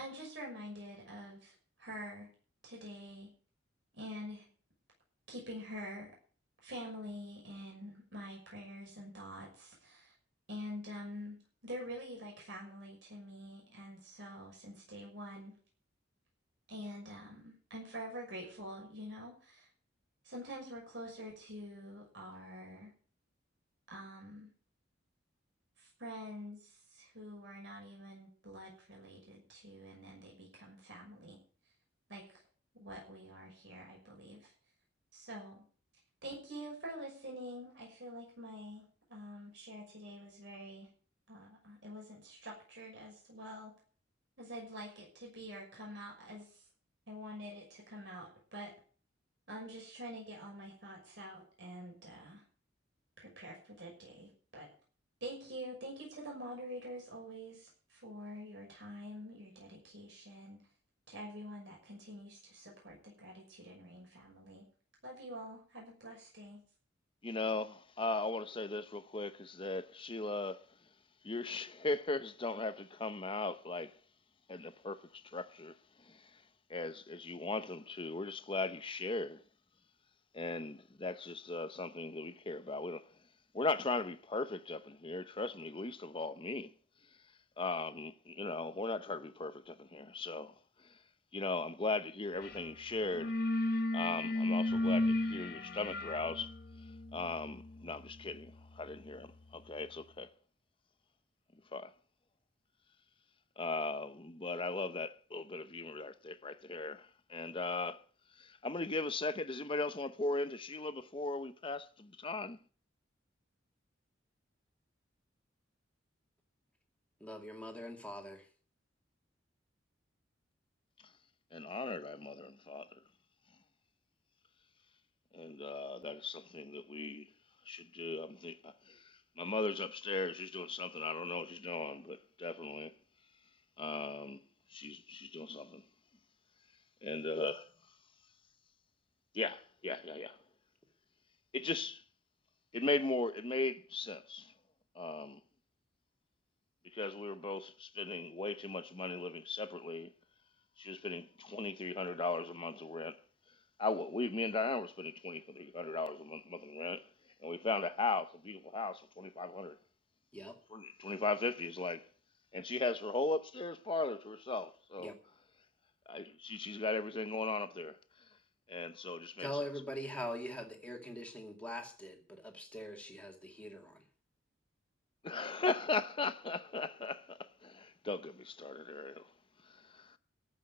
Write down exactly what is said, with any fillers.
I'm just reminded of her today and keeping her family in my prayers and thoughts. And um, they're really like family to me, and so since day one. And um, I'm forever grateful, you know. Sometimes we're closer to our um, friends who we're not even blood related to, and then they become family, like what we are here, I believe. So thank you for listening. I feel like my um, share today was very, uh, it wasn't structured as well as I'd like it to be, or come out as I wanted it to come out, but I'm just trying to get all my thoughts out and uh, prepare for the day. But thank you. Thank you to the moderators always for your time, your dedication, to everyone that continues to support the Gratitude and Rain family. Love you all. Have a blessed day. You know, uh, I want to say this real quick, is that Sheila, your shares don't have to come out like in the perfect structure as as you want them to. We're just glad you shared, and that's just uh, something that we care about. We don't. We're not trying to be perfect up in here. Trust me, least of all me. Um, you know, we're not trying to be perfect up in here. So, you know, I'm glad to hear everything you shared. Um, I'm also glad to hear your stomach growls. Um, no, I'm just kidding. I didn't hear him. Okay, it's okay. You're fine. Um, but I love that little bit of humor right there. Right there. And uh, I'm going to give a second. Does anybody else want to pour into Sheila before we pass the baton? Love your mother and father. And honor thy mother and father. And uh, that is something that we should do. I'm think my mother's upstairs. She's doing something. I don't know what she's doing, but definitely um, she's she's doing something. And uh, yeah, yeah, yeah, yeah. It just it made more. It made sense um, because we were both spending way too much money living separately. She was spending twenty-three hundred dollars a month of rent. I, we, me and Diane were spending twenty-three hundred dollars a month, month in rent, and we found a house, a beautiful house, for twenty-five hundred dollars. Yep. twenty-five fifty is like, and she has her whole upstairs parlor to herself. So yep. I, she, she's got everything going on up there, and so it just makes Tell sense. Everybody how you have the air conditioning blasted, but upstairs she has the heater on. Don't get me started, Ariel.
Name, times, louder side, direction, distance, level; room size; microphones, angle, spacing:
voice 1, 0.0-2.3 2.6-3.3 3.9-4.5 5.3-6.1 6.6-10.1 10.5-15.5 16.7-19.7 20.2-22.9 23.9-24.5 25.8-31.4 32.1-32.4 32.7-34.5 35.1-35.6 36.2-40.9 41.3-43.7 44.4-46.7 47.1-48.7 49.5-52.4 53.2-54.7 55.2-60.6 61.1-64.6 65.0-66.6, equal, 65° right, 6.1 m, -47 dB
voice 2, 67.2-70.6 71.2-73.9 74.5-75.7 76.1-76.3 76.7-79.4 80.3-83.0 83.5-86.7 87.6-90.5 91.3-93.3 93.9-96.5 97.1-100.3 101.7-101.9 103.6-108.0 108.4-112.6 121.5-123.0 125.3-127.3 127.7-132.9 133.8-134.4 134.7-135.8 137.0-137.6 139.3-140.4 141.5-142.0 142.7-144.5 144.9-145.4 146.9-150.1 150.8-153.2 153.8-157.1 157.4-159.8 160.7-162.1 162.5-165.1 166.1-168.0 168.7-169.5 175.2-179.3 179.7-180.2, left 3 dB, 25° left, 0.8 m, -38 dB
Corto Grave, 92.4-92.7 92.9-99.6, left 2 dB, 50° left, 1.1 m, -35 dB
voice 3, 117.2-118.5 160.3-160.6 165.0-165.2 169.4-174.0, equal, 5° left, 2.2 m, -43 dB
14.0 x 6.3 x 9.5 m
head